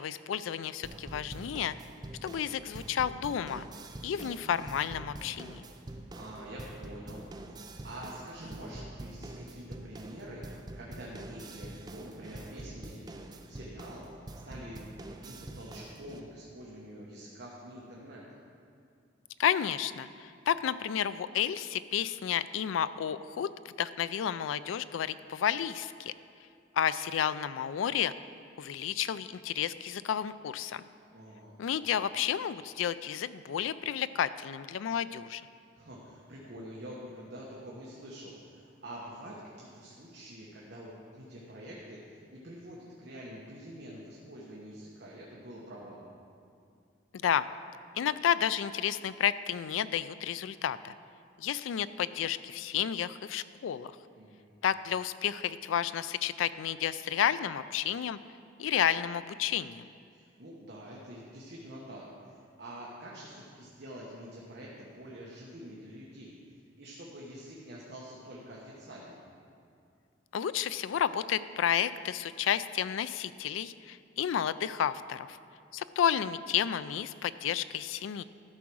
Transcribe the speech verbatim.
использование все-таки важнее, чтобы язык звучал дома и в неформальном общении. А, я понял. А скажи, можешь привести какие-то примеры, когда медиа, ну, например, песни или сериал, стали каким-то толчком к использованию языка вне интернета? Конечно. Так, например, в Уэльсе песня «Има о Худ» вдохновила молодежь говорить по-валийски, а сериал на Маоре увеличил интерес к языковым курсам. Ага. Медиа вообще могут сделать язык более привлекательным для молодежи. Ха, прикольно, я вот никогда о таком не слышал. А бывают какие-то случаи, когда вот медиапроекты не приводят к реальным переменам в использовании языка, и это было правда? Да, иногда даже интересные проекты не дают результата, если нет поддержки в семьях и в школах. Мгм. Так для успеха ведь важно сочетать медиа с реальным общением и реальным обучением. Ну да, это и действительно так. А как же все-таки сделать медиапроекты более живыми для людей? И чтобы язык не остался только официальным? Лучше всего работают проекты с участием носителей и молодых авторов, с актуальными темами и с поддержкой семьи.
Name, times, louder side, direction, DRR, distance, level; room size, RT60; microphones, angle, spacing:
voice 1, 0.0-1.7 2.2-3.7 4.0-5.6 19.4-26.1 26.7-28.1 28.6-30.8 31.6-35.4 47.1-47.5 47.9-50.9 51.4-53.9 54.6-58.2 58.6-59.9 70.3-75.4 75.7-78.2, left 9 dB, 85° left, 15 dB, 0.3 m, -31 dB
sound 1, 0.8-16.2, right 1 dB, 20° right, 0.4 m, -45 dB
voice 2, 5.8-14.8 15.1-18.4 31.1-31.5 35.7-46.1 54.1-54.5 60.1-66.3 66.8-69.2, equal, 60° right, -5 dB, 1.3 m, -46 dB
13.0 x 4.8 x 6.2 m, 2.3 s
head